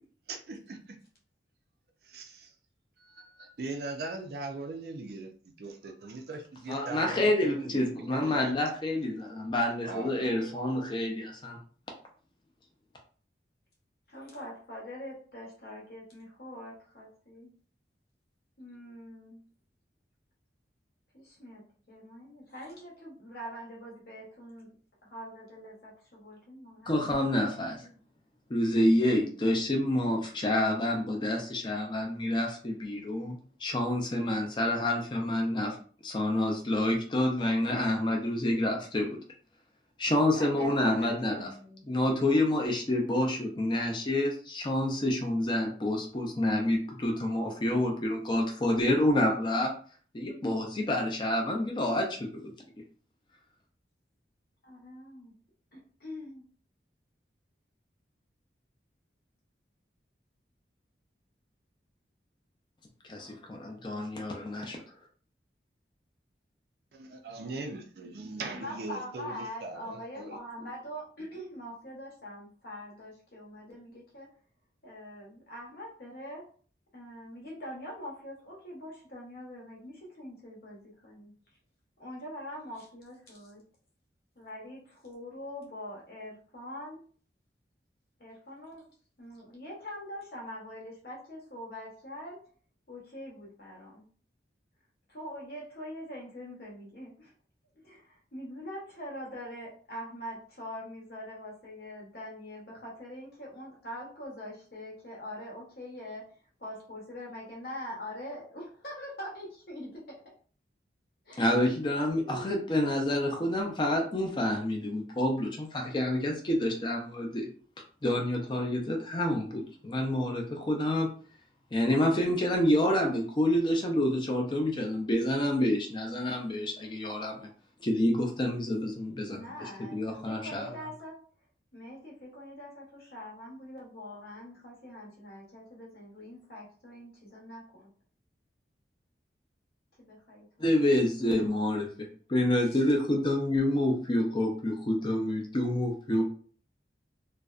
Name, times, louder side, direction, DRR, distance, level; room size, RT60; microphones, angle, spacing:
voice 1, 0.3-0.8 2.1-2.5 3.0-5.3 5.6-7.8 8.1-8.5 9.8-10.5 66.9-70.4, right 3 dB, 60° right, 5 dB, 0.4 m, -40 dB
voice 2, 6.7-11.6 26.9-27.8 28.5-35.8 36.0-39.2 40.0-41.5 41.9-49.7 50.1-52.5 63.0-64.8 111.4-117.5 118.0-121.1 121.7-127.5 127.8-130.7 140.6-146.3, left 1 dB, 25° left, 1 dB, 0.4 m, -28 dB
voice 3, 14.1-17.5 18.6-19.4 21.1-21.6 21.9-24.7 25.0-27.1 27.5-28.0 40.3-41.9 42.3-43.1 54.6-55.3 55.7-56.4 68.5-74.3 74.8-76.4 76.9-81.3 82.0-83.6 84.4-87.0 88.2-88.9 89.2-92.4 92.9-94.0 95.1-97.3 97.7-106.3 106.6-110.2 111.2-111.4 112.2-112.5 129.3-131.2 131.7-137.9 140.0-140.7 141.2-141.7, equal, 55° left, -3 dB, 0.9 m, -44 dB
2.5 x 2.1 x 2.3 m, 0.44 s
head